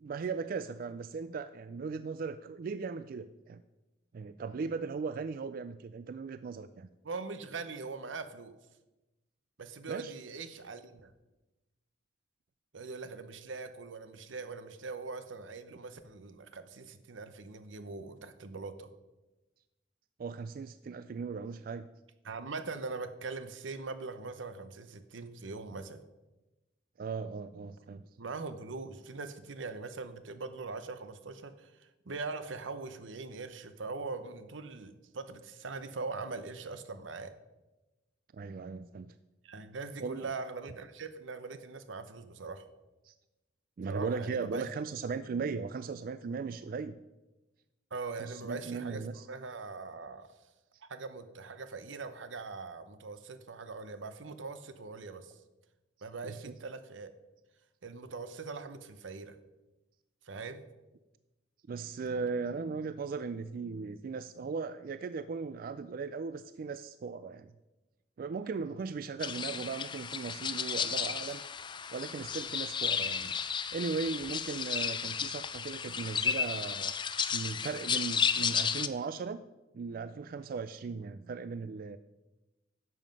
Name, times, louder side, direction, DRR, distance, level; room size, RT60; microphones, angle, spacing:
voice 1, 0.0-3.6 4.1-6.9 9.9-10.1 20.2-21.9 27.0-28.1 38.3-39.1 40.0-40.3 43.0-43.1 43.8-47.0 48.2-49.3 56.2-56.5 61.7-67.5 68.2-71.4 71.9-73.4 73.7-76.9 77.3-79.4 79.7-82.0, right 5 dB, 50° right, 13 dB, 0.3 m, -38 dB
voice 2, 7.0-8.5 9.6-11.1 12.7-18.9 22.2-26.0 28.2-37.3 39.4-42.7 43.8-44.6 47.9-50.3 50.8-55.3 56.0-57.1 57.8-59.4 60.3-60.6, right 4 dB, 85° right, 11 dB, 0.8 m, -42 dB
sound 1, 69.2-78.9, left 7 dB, 25° left, 0.4 m, -33 dB
11.0 x 7.5 x 5.3 m, 1.1 s
head